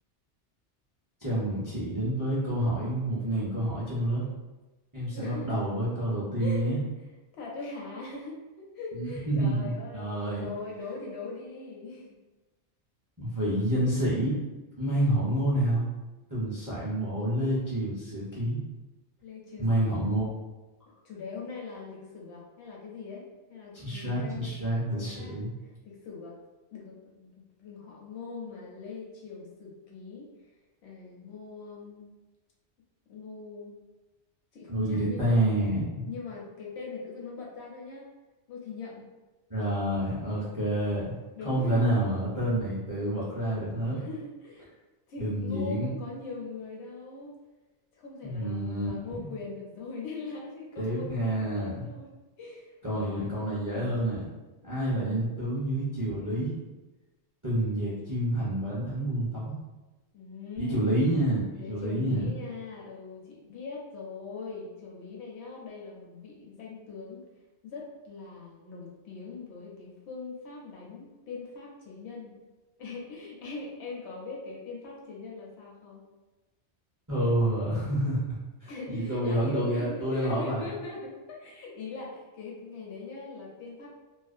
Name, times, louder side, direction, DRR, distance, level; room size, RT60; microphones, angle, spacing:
voice 1, 1.2-4.2 4.9-6.8 8.9-10.5 13.2-14.3 14.8-15.9 16.3-18.6 19.6-20.3 23.7-25.5 34.7-35.9 39.5-41.1 41.4-44.0 45.2-45.9 48.2-49.2 50.8-51.9 52.8-54.3 54.6-56.5 57.4-59.5 60.6-61.4 61.7-62.3 77.1-78.2 78.6-80.6, right 1 dB, 25° right, -9 dB, 0.5 m, -28 dB
voice 2, 5.1-5.6 6.4-6.6 7.3-12.2 19.2-20.1 21.0-26.4 26.7-27.3 27.6-30.3 30.8-32.1 33.1-33.8 34.5-35.5 36.1-38.1 38.5-39.1 41.3-42.0 44.0-44.7 45.1-47.4 47.9-52.1 52.4-53.4 60.1-60.9 61.6-67.2 67.6-72.3 72.8-76.0 78.7-84.0, left 4 dB, 70° left, -2 dB, 0.8 m, -41 dB
2.4 x 2.1 x 2.4 m, 1.1 s
omnidirectional pair, 1.2 m